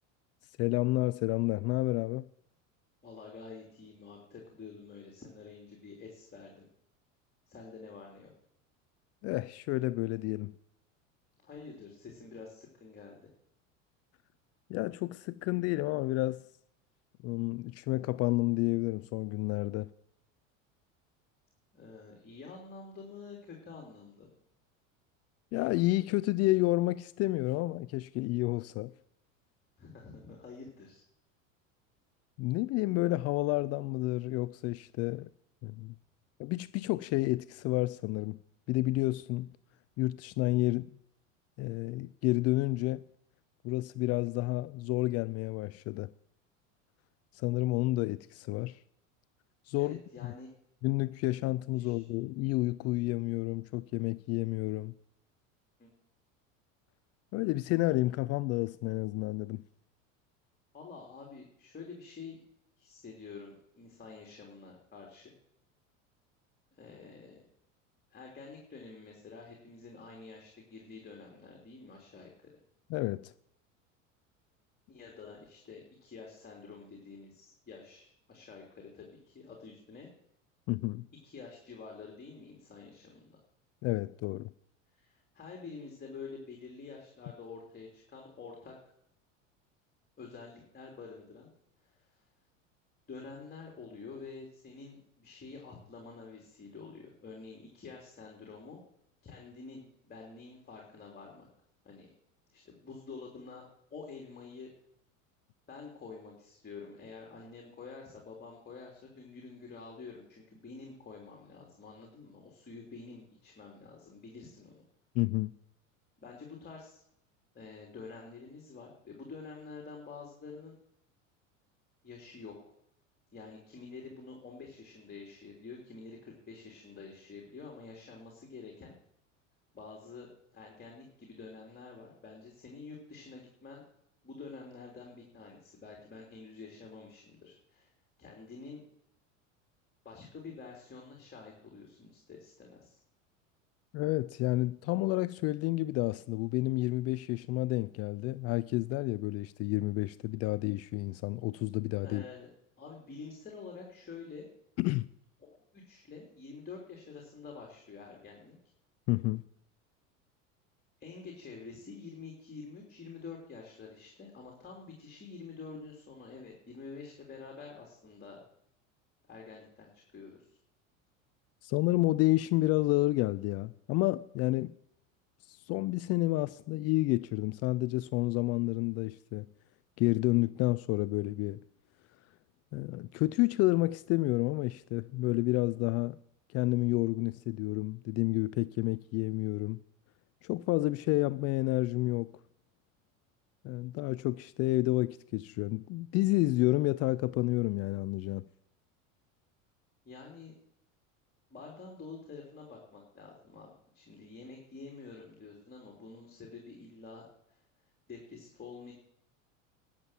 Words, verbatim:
Selamlar selamlar. Ne haber abi? Vallahi gayet iyiyim abi, takılıyordum öyle, sen arayınca bir es verdim. Sende ne var ne yok? Eh şöyle böyle diyelim. Hayırdır, sesin biraz sıkkın geldi. Ya çok sıkkın değilim ama biraz ım, içime kapandım diyebilirim son günlerde. Ee, iyi anlamda mı kötü anlamda mı? Ya iyi kötü diye yormak istemiyorum ama keşke iyi olsa. Hayırdır? Ne bileyim böyle havalardan mıdır yoksa işte ım, bir birçok şey etkisi var sanırım. Bir de biliyorsun yurt dışından yer, e, geri dönünce burası biraz daha zor gelmeye başladı. Sanırım onun da etkisi var. Zor Evet yani günlük yaşantımız ş- oldu. İyi uyku uyuyamıyorum, çok yemek yiyemiyorum. Öyle bir seni arayayım kafam dağılsın en azından dedim. valla abi şöyle bir şey hissediyorum insan yaşamına karşı. Ee, ergenlik dönemi mesela hepimizin aynı yaşta girdiği dönemler değil mi, aşağı yukarı? Evet. Ya da işte iki yaş sendromu dediğimiz yaş, aşağı yukarı tabii ki adı üstüne. Hı hı. iki yaş civarları değil mi insan yaşamında? Evet doğru. Her birimizde böyle belirli yaşlarda ortaya çıkan ortak özellikler barındıran dönemler oluyor ve senin bir şeyi atlamana vesile oluyor. Örneğin iki yaş sendromu kendinin, benliğin farkına varmak. Hani işte buzdolabına o elmayı ben koymak istiyorum. Eğer annem koyarsa, babam koyarsa hüngür hüngür ağlıyorum. Çünkü benim koymam lazım. Anladın mı? O suyu benim içmem lazım. Bilirsin onu. Hı hı. Bence bu tarz e, dönemlerimiz var ve bu dönemlerden bazılarının yaşı yok. Yani kimileri bunu on beş yaşında yaşayabiliyor, kimileri kırk beş yaşında yaşayabiliyor ama yaşanması gereken bazı ergenlik gibi dönemler var. Bence senin yurt dışına gitmen bu dönemlerden bir tanesi. Belki ben henüz yaşamamışımdır. Kendinin başka bir versiyonuna şahit oluyorsun ister istemez. Evet yani tam olarak söylediğin gibi de aslında bu benim yirmi beş yaşıma denk geldi. Herkes der ya böyle işte yirmi beşte bir daha değişiyor insan, otuzda bir daha değil. Ee, abi bilimsel olarak şöyle, on üç ile yirmi dört yaş arasında başlıyor ergenlik. Hı hı. En geç evresi yirmi iki, yirmi üç, yirmi dört yaşlar işte, ama tam bitişi yirmi dördün sonu. Evet, yirmi beş ile beraber aslında ergenlikten çıkıyoruz. Sanırım o değişim biraz ağır geldi ya. Ama yani son bir senemi aslında iyi geçirdim. Sadece son zamanlarında işte geri döndükten sonra böyle bir e, kötüyü çağırmak istemiyorum ama işte böyle biraz daha kendimi yorgun hissediyorum. Dediğim gibi pek yemek yiyemiyorum. Çok fazla bir şey yapmaya enerjim yok. E, Daha çok işte evde vakit geçiriyorum. Dizi izliyorum, yatağa kapanıyorum yani anlayacağın. Yani bardağın dolu tarafına bakmak lazım abi. Şimdi yemek yiyemiyorum diyorsun ama bunun sebebi illa depresif olmayıp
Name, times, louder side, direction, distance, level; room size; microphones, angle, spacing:
voice 1, 0.6-2.3 9.2-10.5 14.7-16.4 17.2-19.9 25.5-28.9 32.4-35.3 35.6-35.9 36.4-38.4 38.7-39.5 40.0-40.9 41.6-43.1 43.6-46.1 47.3-48.8 49.7-50.3 50.8-54.9 57.3-59.6 72.9-73.3 80.7-81.1 83.8-84.5 115.1-115.5 143.9-152.2 154.8-155.1 159.1-159.4 171.6-174.7 175.5-179.5 180.0-181.6 182.7-186.2 186.5-189.8 190.4-192.3 193.6-198.4, left 19 dB, 40° left, 0.4 m, -30 dB
voice 2, 3.0-6.7 7.5-8.3 11.4-13.2 21.7-24.3 29.8-31.0 49.7-50.5 51.8-52.1 55.8-55.9 60.7-62.4 62.8-65.3 66.7-67.4 68.1-72.3 74.9-80.1 81.2-83.4 84.9-88.7 90.2-91.5 91.8-92.2 93.1-98.8 99.2-101.5 101.9-102.1 102.5-103.6 103.9-104.7 105.7-114.8 116.2-117.0 117.5-120.8 122.0-122.7 123.3-128.9 129.7-133.8 134.2-137.9 138.2-138.8 140.1-143.0 152.0-152.5 152.8-154.5 155.4-158.6 161.0-168.4 169.3-170.6 200.1-200.5 201.5-207.2 207.5-207.6 208.1-208.9, left 4 dB, 25° left, 3.5 m, -48 dB
12.0 x 7.4 x 7.7 m
hypercardioid pair, 95°, 40 cm